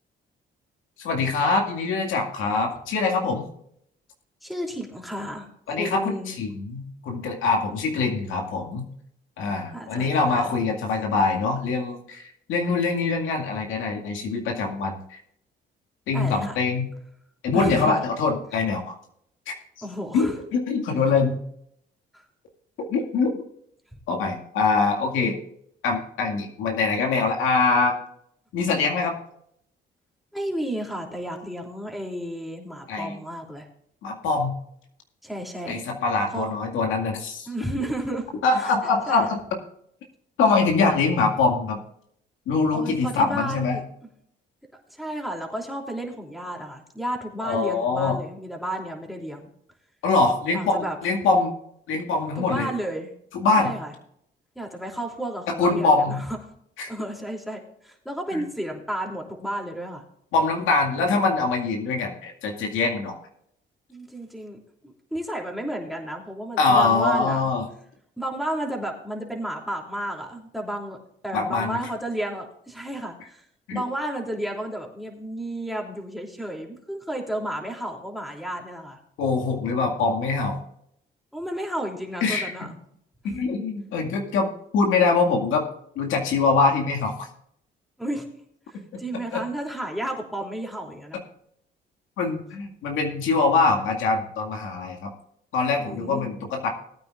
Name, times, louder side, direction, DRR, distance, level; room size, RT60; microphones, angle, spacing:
voice 1, 1.0-3.5 5.7-8.8 9.4-15.2 16.1-16.9 17.4-19.0 19.5-19.6 20.1-21.4 22.8-23.3 24.1-25.4 25.8-28.0 28.5-29.2 32.9-33.2 34.0-34.6 35.7-37.5 38.4-39.4 40.4-41.8 42.5-43.8 47.4-48.2 50.0-51.5 51.9-52.7 53.3-53.7 55.6-56.2 56.8-56.9 58.3-58.4 60.3-63.2 66.6-67.6 71.3-71.8 73.7-73.8 79.2-80.6 82.2-82.5 83.2-84.5 84.7-85.7 86.0-87.3 89.3-89.4 92.2-95.1 95.5-96.7, left 4 dB, 85° left, 2 dB, 2.1 m, -23 dB
voice 2, 4.4-5.5 5.7-6.4 9.7-10.5 16.1-16.6 17.5-18.0 19.8-20.4 22.1-22.2 23.9-24.0 30.3-33.7 35.2-35.8 36.3-36.5 37.5-38.2 38.5-38.7 39.1-39.3 42.7-43.8 44.9-49.5 50.5-51.0 52.3-53.1 53.5-53.9 54.5-56.4 56.9-60.0 63.9-64.6 64.8-67.5 68.2-71.0 71.2-73.4 73.7-79.0 81.3-82.7 88.0-88.3 88.7-91.2 95.8-96.3, right 1 dB, ahead, 1 dB, 3.0 m, -32 dB
19.5 x 9.1 x 2.5 m, 0.70 s
cardioid pair, 90°, 20 cm